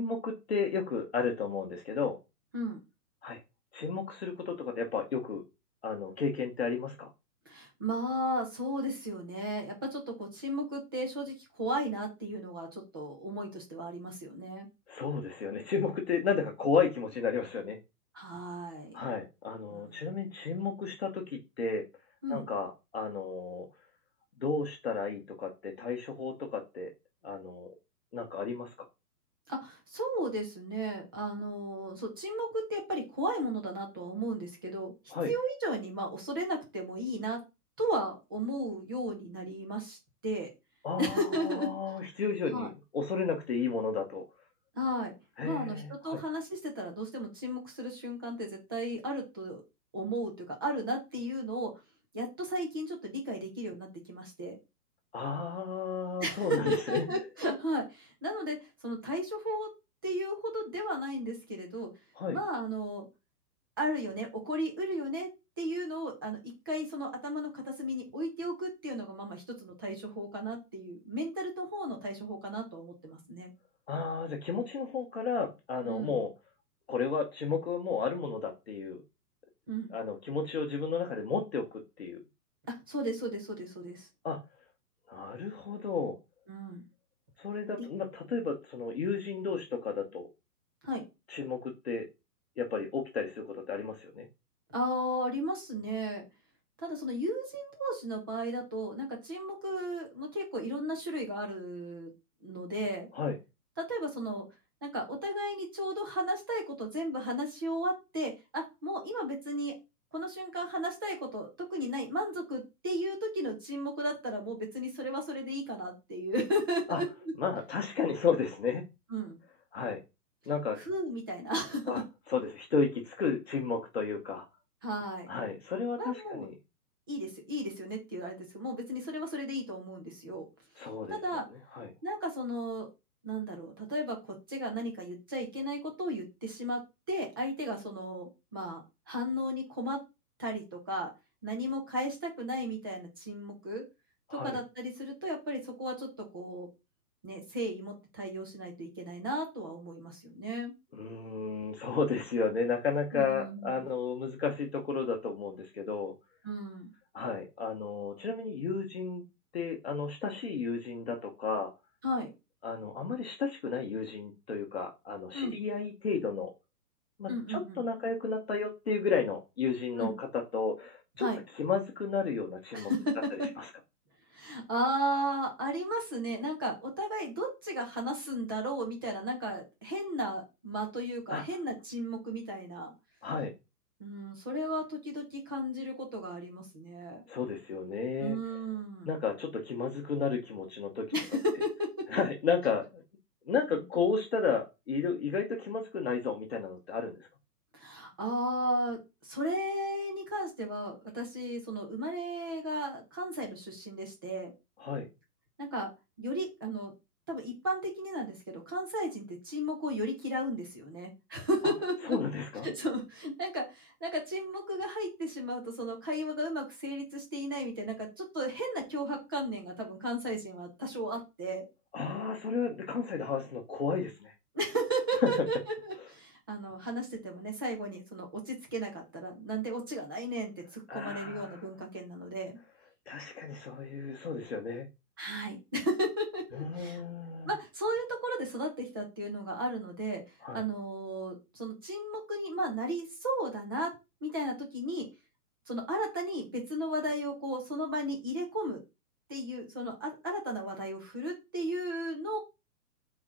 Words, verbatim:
沈黙ってよくあると思うんですけど、うん。はい。沈黙することとかってやっぱよく、あの、経験ってありますか？まあ、そうですよね。やっぱちょっとこう沈黙って正直怖いなっていうのがちょっと思いとしてはありますよね。そうですよね。沈黙ってなんだか怖い気持ちになりますよね。はい。はい。あの、ちなみに沈黙した時って、うん。なんか、あの、どうしたらいいとかって対処法とかって、あの、なんかありますか？あ、そうですね。あの、そう、沈黙ってやっぱり怖いものだなとは思うんですけど、はい。必要以上に、まあ、恐れなくてもいいなとは思うようになりまして。ああ、必要以上はい。に恐れなくていいものだと。はい。まあ、あの、へえ、人とはい。話してたらどうしても沈黙する瞬間って絶対あると思うというか、あるなっていうのを、やっと最近ちょっと理解できるようになってきまして。ああ、そうなんですね。はい。なので、その対処法っていうほどではないんですけれど、はい。まあ、あの、あるよね、起こりうるよねっていうのを、あの、一回その頭の片隅に置いておくっていうのが、まあまあ一つの対処法かなっていう、メンタルの方の対処法かなと思ってますね。ああ、じゃ、気持ちの方から、あの、うん。もう、これは沈黙はもうあるものだっていう、うん。あの、気持ちを自分の中で持っておくっていう。あ、そうですそうですそうですそうです。あ、なるほど。うん。それだと、いま、例えばその友人同士とかだと、はい。沈黙ってやっぱり起きたりすることってありますよね？ああ、ありますね。ただその友人同士の場合だと、なんか沈黙も結構いろんな種類があるので、はい。例えばその、なんかお互いにちょうど話したいこと全部話し終わって、あ、もう今別にこの瞬間話したいこと特にない、満足っていう時の沈黙だったらもう別にそれはそれでいいかなっていう。あ、まあ、確かにそうですね。うん。はい。なんか、ふうみたいな。あ、そうです。一息つく沈黙というか、はい。はい、それははもう確かにいいですいいですよねって言われですけど、もう別にそれはそれでいいと思うんですよ。そうただ、ですよね。はい。なんかその、なんだろう、例えばこっちが何か言っちゃいけないことを言ってしまって、相手がその、まあ、反応に困ったりとか、何も返したくないみたいな沈黙とかはい。だったりすると、やっぱりそこはちょっとこう、ね、誠意持って対応しないといけないなとは思いますよね。うーん、そうですよね。なかなうか、あん。の、難しいところだと思うんですけど、うん。はい。あの、ちなみに友人って、あの、親しい友人だとか、はい。あの、あまり親しくない友人というか、あの、知うん。り合い程度の、まあ、うんうんちょっとうん。仲良くなったよっていうぐらいの友人のうん。方と、ちょっとはい。気まずくなるような沈黙ってあったりしますか？ああ、ありますね。なんかお互いどっちが話すんだろうみたいな、なんか変な間というか、あ、変な沈黙みたいな、はい。うん、それは時々感じることがありますね。そうですようーね。なんん。かちょっと気まずくなる気持ちの時とかって、はい、なんかなんかこうしたら、いる意外と気まずくないぞみたいなのってあるんですか？ああ、それに関しては、私、その生まれが関西の出身でして、はい。なんかよりあの、多分一般的になんですけど、関西人って沈黙をより嫌うんですよね。あ、そうなんですか？そう、なんかなんか沈黙が入ってしまうと、その会話がうまく成立していないみたいな、なんかちょっと変な強迫観念が多分関西人は多少あって。ああ、それは関西で話すの怖いですね。あの、話しててもね、最後にその落ち着けなかったら、「なんでオチがないねん」って突っ込まれるような文ああ、化圏なので。確かにそういうそうですよね。はい。うーま、ん。そういうところで育ってきたっていうのがあるので、あはい。の、その沈黙に、ま、なりそうだなみたいな時に、その新たに別の話題をこうその場に入れ込むっていう、そのあ新たな話題を振るっていうの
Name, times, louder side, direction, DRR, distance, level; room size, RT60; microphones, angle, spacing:
voice 1, 0.0-2.2 3.2-3.4 3.7-5.4 5.8-7.1 14.9-17.8 18.9-21.9 22.3-23.7 24.4-26.9 27.2-27.7 28.1-28.7 35.1-35.3 40.8-44.3 45.4-46.2 55.1-57.0 62.2-62.4 73.9-76.3 76.9-79.0 79.9-81.7 82.0-82.2 84.2-84.4 85.1-86.2 87.4-90.3 91.3-92.1 92.6-94.3 103.1-103.4 116.9-117.0 117.4-118.8 119.7-120.0 120.5-120.8 121.9-122.0 122.3-124.4 125.3-126.5 130.8-131.2 131.7-131.9 144.3-144.6 150.9-156.1 157.1-159.2 159.5-161.7 162.6-166.5 167.2-171.3 171.5-172.9 173.3-173.7 181.3-181.4 183.2-183.5 187.3-188.4 189.0-191.1 192.1-193.0 193.5-197.1 204.8-205.1 211.6-211.7 212.0-212.7 221.9-224.3 225.2-225.3 230.9-231.7 233.1-234.9 236.5-237.5 240.4-240.6, left 5 dB, 40° left, 2 dB, 1.0 m, -33 dB
voice 2, 7.5-14.7 18.1-19.0 19.7-20.1 22.2-22.5 29.5-34.9 35.3-37.4 37.8-40.0 40.2-40.5 41.0-41.7 42.5-42.7 44.7-45.1 45.4-49.6 49.9-51.7 52.1-54.6 56.2-58.6 58.8-59.7 60.0-61.9 62.3-63.1 63.8-65.3 65.6-73.5 75.8-76.2 79.7-79.9 82.7-84.1 86.5-86.8 90.8-91.0 94.7-96.2 96.8-102.1 102.4-103.1 103.8-104.5 104.8-109.7 110.1-117.3 119.1-119.4 120.9-122.0 124.8-125.3 126.0-126.5 127.1-130.5 131.1-131.5 132.0-132.9 133.2-134.2 134.5-136.8 137.1-140.0 140.4-141.1 141.4-143.8 144.3-146.7 147.2-150.7 153.1-153.8 156.4-156.9 162.0-162.3 165.3-165.6 167.3-167.8 170.0-170.1 171.2-171.4 172.7-173.5 174.3-182.9 184.0-187.2 188.2-189.1 191.1-192.1 193.7-193.8 197.7-204.5 205.6-205.9 206.2-206.9 207.3-212.2 212.6-221.6 224.5-232.6 235.2-237.0 237.4-240.2 240.5-243.9 244.2-245.1 245.7-248.8 249.3-252.4, equal, 15° right, 1 dB, 0.9 m, -35 dB
4.7 x 4.3 x 5.9 m, 0.25 s
hypercardioid pair, 175°, 48 cm